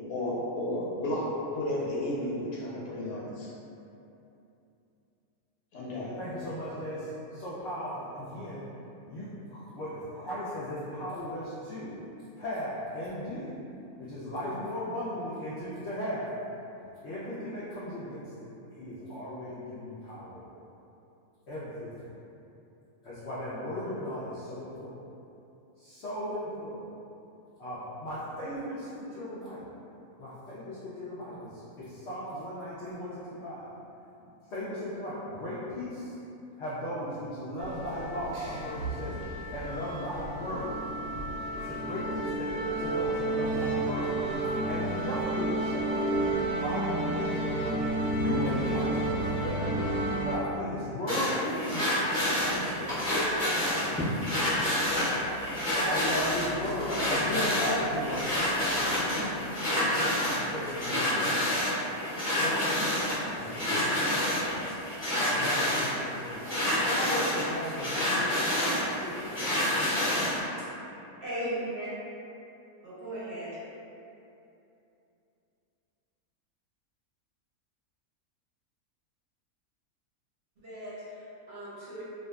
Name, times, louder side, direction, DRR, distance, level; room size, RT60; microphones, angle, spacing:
voice 1, 0.1-3.5 5.7-6.1, left 1 dB, 90° left, -7 dB, 1.2 m, -32 dB
voice 2, 6.2-8.6 9.0-12.0 12.4-13.5 14.0-16.3 17.0-18.5 18.8-20.5 21.5-22.1 23.0-24.9 25.8-26.8 27.6-29.7 30.2-33.7 34.5-36.1 36.6-39.1 39.5-40.9 41.5-44.2 44.7-47.7 48.1-49.9 50.2-51.9 52.5-54.4 54.9-58.4 58.8-59.8 60.4-61.4 62.4-64.8 65.1-70.3, equal, 75° left, -10 dB, 0.6 m, -36 dB
sound 1, 37.6-50.4, right 1 dB, 90° right, 1.2 m, -31 dB
sound 2, 51.1-70.4, left 1 dB, 20° left, 0.5 m, -28 dB
voice 3, 70.7-71.9 72.8-73.5 80.6-82.0, right 1 dB, 50° right, -11 dB, 0.7 m, -38 dB
2.5 x 2.5 x 2.2 m, 2.8 s
omnidirectional pair, 1.6 m